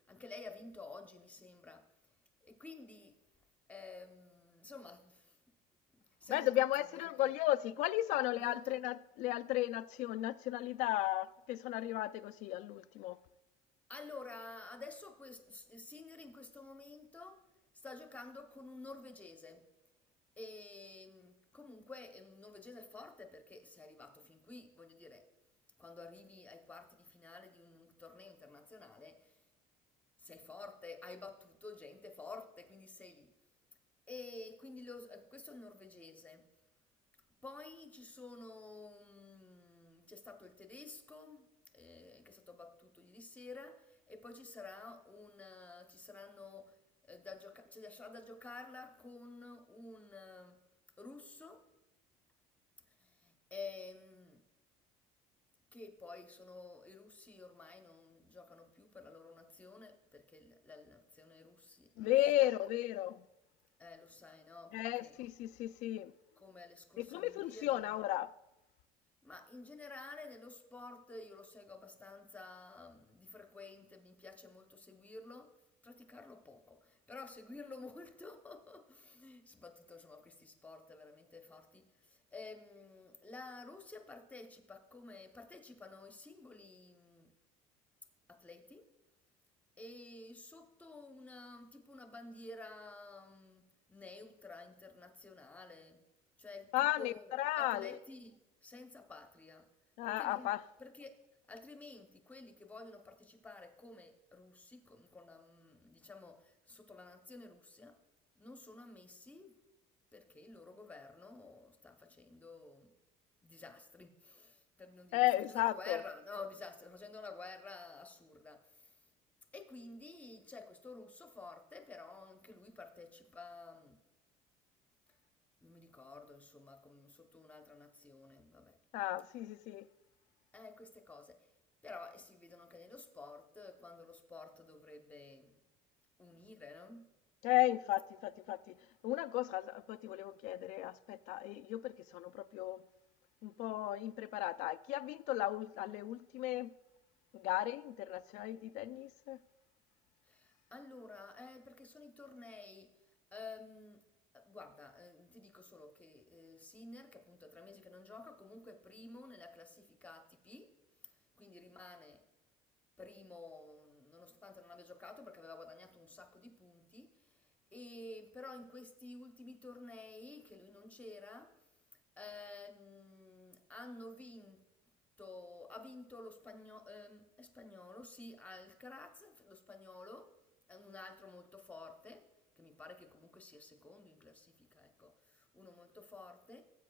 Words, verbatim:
anche lei ha vinto oggi mi sembra, e quindi ehm, insomma... Beh, dobbiamo essere orgogliosi. Quali sono le altre, na- le altre nazioni, nazionalità che sono arrivate così all'ultimo? Allora, adesso Sinner in questo momento sta giocando con un norvegese e comunque è un norvegese forte perché se è arrivato fin qui, voglio dire, quando arrivi ai quarti di finale di un torneo internazionale sei forte, hai battuto gente forte, quindi sei lì. E quindi lo, questo è il norvegese. Poi ci sono, c'è stato il tedesco eh, che è stato battuto ieri sera, e poi ci sarà un, ci saranno eh, da gioca- cioè sarà da giocarla con un uh, russo ehm, che poi sono i russi ormai non giocano più per la loro nazione perché la, la nazione russi vero vero Eh, lo sai, no? Eh, sì, sì, sì, sì. Come alle scorse E come funziona Olimpiadi. ora? Ma in generale nello sport io lo seguo abbastanza di frequente, mi piace molto seguirlo, praticarlo poco, però seguirlo molto, soprattutto insomma questi sport veramente forti. Ehm, la Russia partecipa come partecipano i singoli mh, atleti e sotto una tipo una bandiera mh, neutra internazionale, cioè Ah, tipo neutrale. atleti senza patria, perché, Ah, ah, non- pa- perché altrimenti quelli che vogliono partecipare come russi, con, con la, mh, diciamo sotto la nazione Russia, non sono ammessi perché il loro governo sta facendo disastri, per non dire sta Eh, facendo una esatto. guerra, no, disastri, sta facendo una guerra assurda. E quindi c'è questo russo forte, però anche lui partecipa, non mi ricordo, insomma, com- sotto un'altra nazione, vabbè. Ah, sì, sì, sì. Eh, queste cose. Però eh, si vedono anche nello sport, quando lo sport dovrebbe unire, no? Eh, infatti, infatti, infatti. Una cosa poi ti volevo chiedere, aspetta, eh, io perché sono proprio un po' impreparata. Chi ha vinto la ul- alle ultime gare internazionali di tennis? Allora, eh, perché sono i tornei. Ehm, guarda, eh, ti dico solo che eh, Sinner, che appunto è tre mesi che non gioca, comunque è primo nella classifica A T P, quindi rimane primo nonostante non abbia giocato perché aveva guadagnato un sacco di punti. E però in questi ultimi tornei che lui non c'era, ehm, hanno vinto, ha vinto lo spagnolo, è spagnolo, sì, Alcaraz, lo spagnolo, è un altro molto forte, che mi pare che comunque sia secondo in classifica, ecco, uno molto forte,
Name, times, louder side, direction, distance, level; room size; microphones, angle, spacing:
voice 1, 0.1-1.9 2.4-3.2 3.7-5.4 5.9-7.3 8.3-8.8 13.9-17.4 17.7-19.7 20.4-25.3 25.8-29.4 30.2-33.3 34.1-36.5 37.4-41.5 41.7-46.8 47.1-50.6 51.0-51.6 53.0-54.4 55.7-62.5 63.8-65.1 66.4-67.9 69.2-75.5 75.8-87.3 88.3-88.9 89.8-96.0 96.4-99.7 100.0-100.5 100.8-101.2 101.5-108.0 108.4-109.6 110.1-112.9 113.4-119.0 119.5-124.0 125.6-128.8 130.5-131.5 131.8-135.6 136.2-137.1 150.2-152.9 153.3-154.0 154.3-160.7 161.4-162.2 163.0-171.5 172.2-174.6 175.2-180.3 180.7-182.2 182.6-186.6, left 3 dB, 10° left, 0.8 m, -52 dB
voice 2, 6.3-13.2 62.0-63.2 64.7-66.1 67.0-68.3 96.7-98.0 100.0-100.6 115.1-116.0 128.9-129.9 137.4-138.6 139.0-142.8 143.4-146.7 147.3-149.4, left 15 dB, 60° left, 0.4 m, -35 dB
18.0 x 8.3 x 2.3 m
cardioid pair, 165°, 14 cm